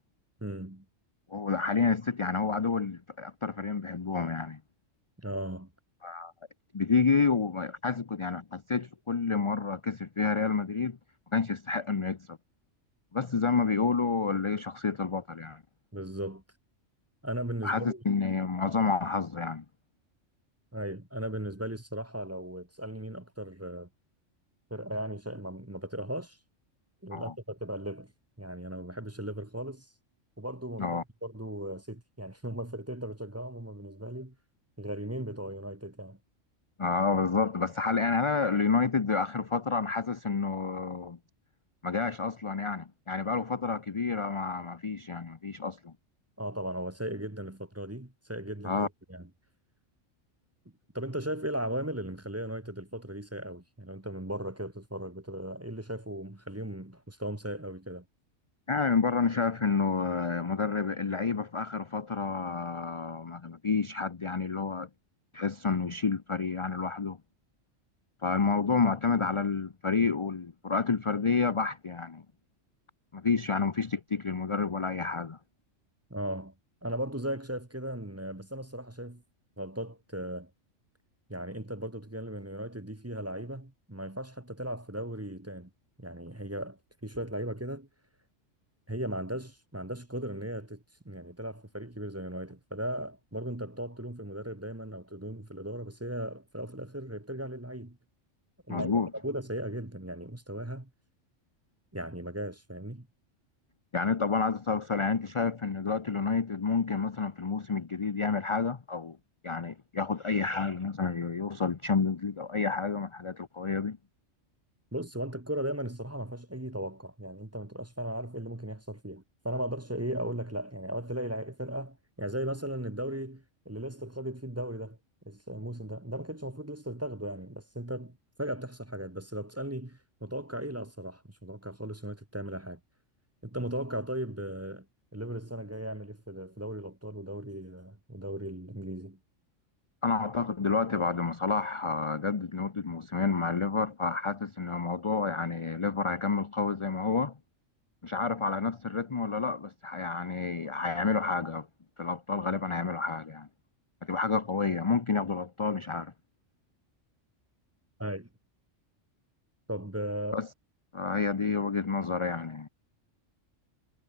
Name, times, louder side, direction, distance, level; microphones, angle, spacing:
voice 1, 0.4-0.8 5.2-5.7 15.9-16.4 17.2-18.0 20.7-23.9 24.7-26.4 27.0-28.1 28.4-29.8 30.4-34.3 34.8-36.2 46.4-49.3 50.9-58.0 76.1-76.5 76.8-79.2 79.6-80.5 81.3-85.7 86.0-87.9 88.9-98.0 98.7-100.9 101.9-103.1 114.9-125.0 125.2-132.8 133.4-134.9 135.1-139.2 158.0-158.3 159.7-160.4, right 1 dB, 10° right, 1.4 m, -37 dB
voice 2, 1.3-4.6 6.0-6.3 6.7-11.0 11.3-12.4 13.1-15.6 17.6-19.6 27.1-27.3 30.8-31.0 36.8-41.2 41.8-45.9 48.6-48.9 58.7-64.9 65.3-67.2 68.2-72.2 73.1-75.4 98.7-99.1 103.9-109.2 109.4-114.0 140.0-147.4 148.0-151.7 152.0-153.5 154.0-156.1 160.3-160.5 160.9-162.7, left 5 dB, 30° left, 0.6 m, -29 dB
omnidirectional pair, 1.3 m